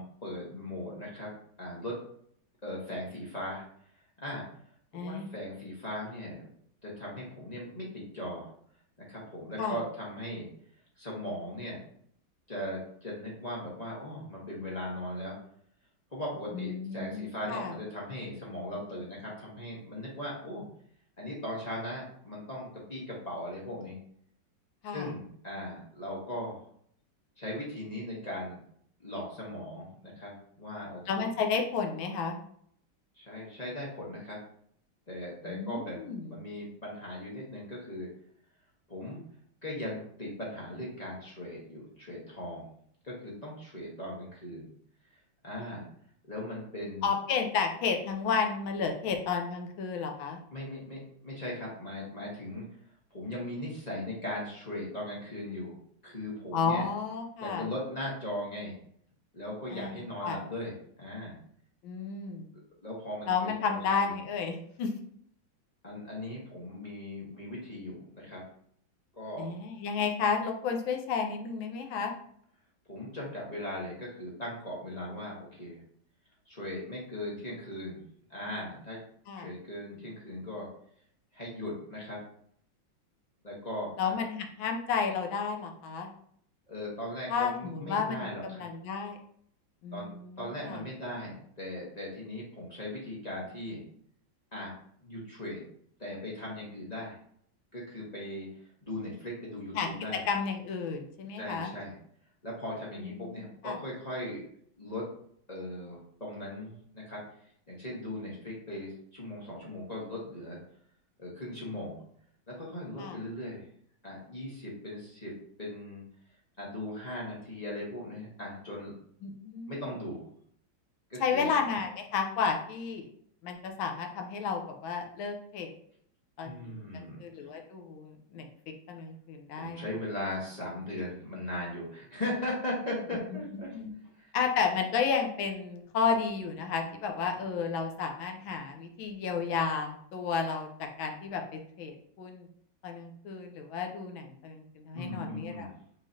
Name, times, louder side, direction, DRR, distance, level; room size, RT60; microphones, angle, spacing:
voice 1, 0.0-2.0 2.6-3.6 4.2-4.4 4.9-6.5 6.8-8.5 9.1-10.5 11.0-11.8 12.5-15.3 16.1-20.6 21.2-24.0 24.9-26.6 27.4-28.6 29.0-31.3 33.2-34.4 35.1-36.0 36.3-38.1 38.9-39.2 39.6-42.7 43.0-44.7 45.4-45.8 46.3-47.1 50.5-52.6 53.1-55.8 56.0-56.8 57.4-58.8 59.3-61.4 62.8-64.2 65.8-68.4 69.1-69.5 72.9-75.8 76.5-79.0 79.4-80.7 81.3-82.2 83.4-84.1 86.7-88.7 89.9-90.1 90.4-93.8 94.5-94.7 95.0-95.6 96.0-97.2 97.7-98.5 98.8-100.2 101.3-102.0 102.4-104.4 104.8-105.1 105.5-107.2 107.7-110.6 111.2-112.0 112.5-113.7 114.0-116.0 116.6-118.9 119.7-120.2 121.1-121.5 126.4-127.2 129.6-133.7 134.2-134.3 144.9-145.7, left 1 dB, 25° left, -5 dB, 1.0 m, -38 dB
voice 2, 4.9-5.3 9.6-9.8 16.5-17.7 24.8-25.1 31.1-32.4 35.4-36.4 47.0-50.4 56.5-57.7 59.7-60.4 61.8-62.5 63.3-64.9 69.4-72.1 79.3-79.5 84.0-86.1 87.3-89.2 89.8-90.8 99.7-99.9 100.3-101.7 103.0-103.4 103.6-103.8 113.0-113.2 119.2-119.9 121.2-123.1 123.4-125.7 126.4-128.5 128.9-129.8 133.3-133.4 133.7-133.9 134.3-141.4 141.8-142.5 142.8-145.7, left 5 dB, 90° left, 4 dB, 1.5 m, -32 dB
5.6 x 3.1 x 2.8 m, 0.65 s
omnidirectional pair, 2.2 m